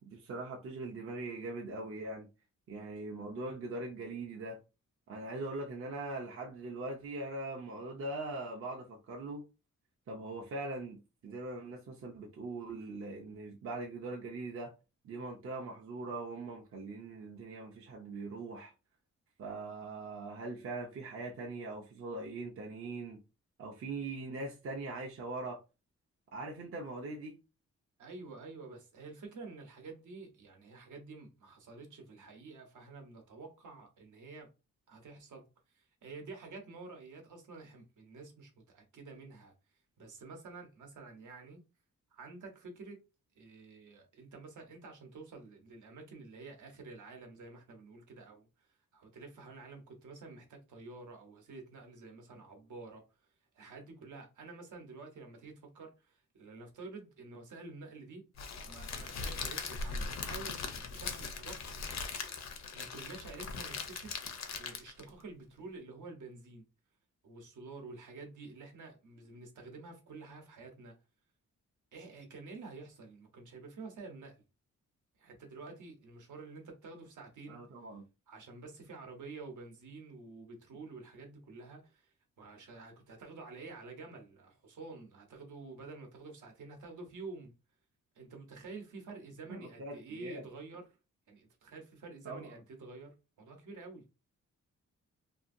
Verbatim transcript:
دي بصراحة بتشغل دماغي جامد قوي يعني. يعني موضوع الجدار الجليدي ده، انا عايز اقول لك ان انا لحد دلوقتي انا الموضوع ده بقعد افكر له. طب هو فعلا زي ما الناس مثلا بتقول ان بعد الجدار الجليدي ده دي منطقة محظورة وهم مخلين الدنيا مفيش حد بيروح، فهل فعلا في حياة تانية او في فضائيين تانيين او في ناس تانية عايشة ورا؟ عارف انت المواضيع دي؟ ايوه ايوه، بس هي الفكره ان الحاجات دي، يعني هي الحاجات دي ما حصلتش في الحقيقه، فاحنا بنتوقع ان هي هتحصل. هي دي حاجات ما ورائيات اصلا، إحنا- الناس مش متاكده منها. بس مثلا مثلا يعني عندك فكره، إيه انت مثلا انت عشان توصل للاماكن اللي هي اخر العالم زي ما احنا بنقول كده، او او تلف حوالين العالم، كنت مثلا محتاج طياره او وسيله نقل زي مثلا عباره. الحاجات دي كلها انا مثلا دلوقتي لما تيجي تفكر، لنفترض ان وسائل النقل دي ما ما كانتش عرفت تتعمل، اول ما اكتشفنا الضغط ما كناش عرفنا نكتشف اشتقاق البترول اللي هو البنزين والسولار والحاجات دي اللي احنا بنستخدمها في كل حاجه في حياتنا. ايه كان ايه اللي هيحصل؟ ما كانش هيبقى فيه وسائل نقل. حتى دلوقتي المشوار اللي انت بتاخده في اه ساعتين طبعا. عشان بس في عربيه وبنزين وبترول والحاجات دي كلها، وعشان كنت هتاخده على ايه؟ على جمل حصان، هتاخده بدل ما تاخده في ساعتين هتاخده في يوم. انت متخيل في فرق زمني اه قد ثلاث ايه ايام اتغير؟ يعني انت متخيل في فرق زمني طبعا. قد ايه اتغير؟ موضوع كبير قوي.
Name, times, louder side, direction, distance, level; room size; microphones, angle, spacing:
voice 1, 0.1-2.3 2.7-4.6 5.1-9.4 10.1-14.7 15.0-18.7 19.4-23.2 23.6-25.6 26.3-27.4 77.5-78.0 89.5-90.4 92.2-92.5, right 2 dB, 45° right, 0.6 m, -41 dB
voice 2, 28.0-34.5 34.9-35.4 35.7-39.5 40.0-41.6 42.1-43.0 43.4-53.0 53.5-58.2 58.6-60.6 60.9-61.6 62.7-64.2 64.5-66.6 67.2-70.9 71.9-74.4 75.2-77.7 78.3-87.5 88.1-91.0 91.3-94.0, right 3 dB, 75° right, 1.0 m, -49 dB
Crackle, 58.4-65.1, left 4 dB, 60° left, 0.6 m, -40 dB
2.7 x 2.5 x 2.6 m
wide cardioid pair, 135°, 30 cm